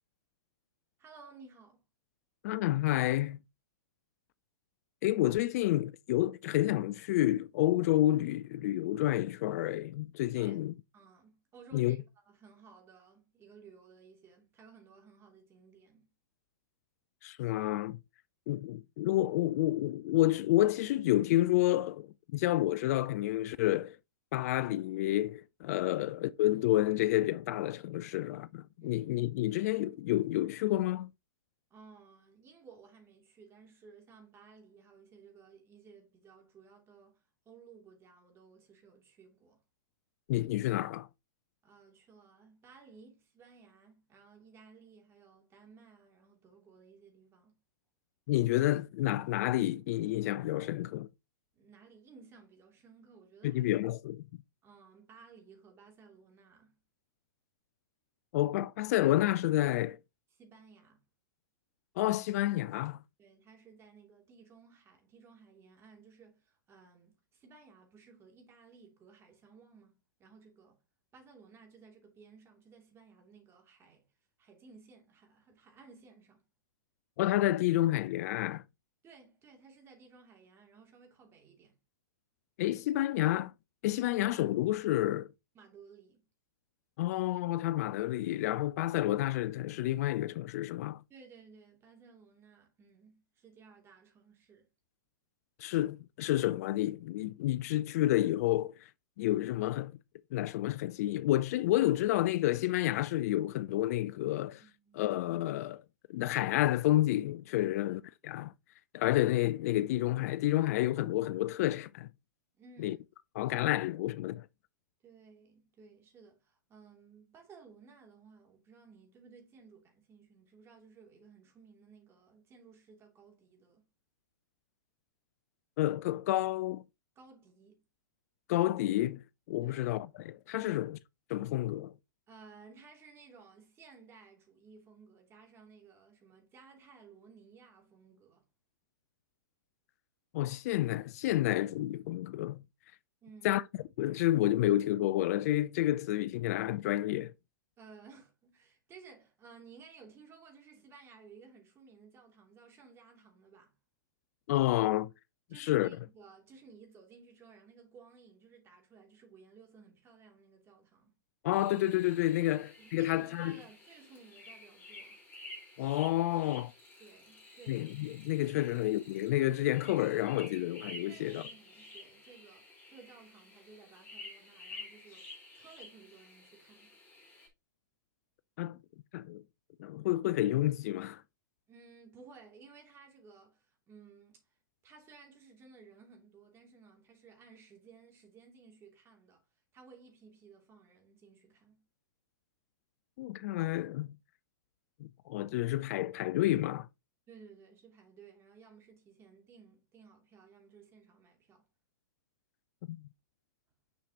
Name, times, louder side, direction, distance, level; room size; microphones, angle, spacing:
voice 1, 1.0-1.9 10.4-10.6 10.9-16.1 25.8-26.1 28.1-28.2 28.8-29.1 31.7-39.6 41.6-47.6 51.5-53.7 54.6-56.8 60.3-61.1 63.2-70.8 71.1-74.1 74.4-76.5 79.0-81.7 85.5-86.3 91.1-94.7 104.6-105.1 107.6-107.7 108.3-108.5 112.6-113.0 115.0-123.9 127.1-127.8 129.6-129.9 130.6-130.7 132.3-138.4 143.2-143.6 147.8-153.8 155.5-161.2 162.5-165.2 167.0-167.8 168.6-168.7 171.1-175.3 175.5-177.0 181.7-184.6 184.8-189.4 189.7-191.8 197.3-201.7, right 5 dB, 25° right, 2.9 m, -57 dB
voice 2, 2.4-3.4 5.0-10.7 11.7-12.0 17.2-18.0 18.5-24.0 24.3-31.1 40.3-41.1 48.3-51.1 53.4-54.2 58.3-60.0 62.0-63.0 77.2-78.6 82.6-83.5 83.8-85.3 87.0-91.0 95.6-98.9 99.2-99.9 100.3-104.6 104.9-105.8 106.1-108.5 108.9-112.1 112.8-113.0 113.4-114.5 125.8-126.8 128.5-129.2 129.5-131.0 131.3-131.9 140.3-142.6 143.4-143.6 144.0-147.3 154.5-155.1 155.5-155.9 161.4-163.6 165.8-166.7 167.7-171.4 178.6-178.8 179.1-179.4 179.8-181.2 193.2-194.1 195.0-196.9 202.9-203.1, left 15 dB, 50° left, 0.3 m, -29 dB
sound 1, 161.5-177.5, left 2 dB, 20° left, 3.5 m, -52 dB
6.7 x 6.3 x 2.9 m
hypercardioid pair, 120°, 11 cm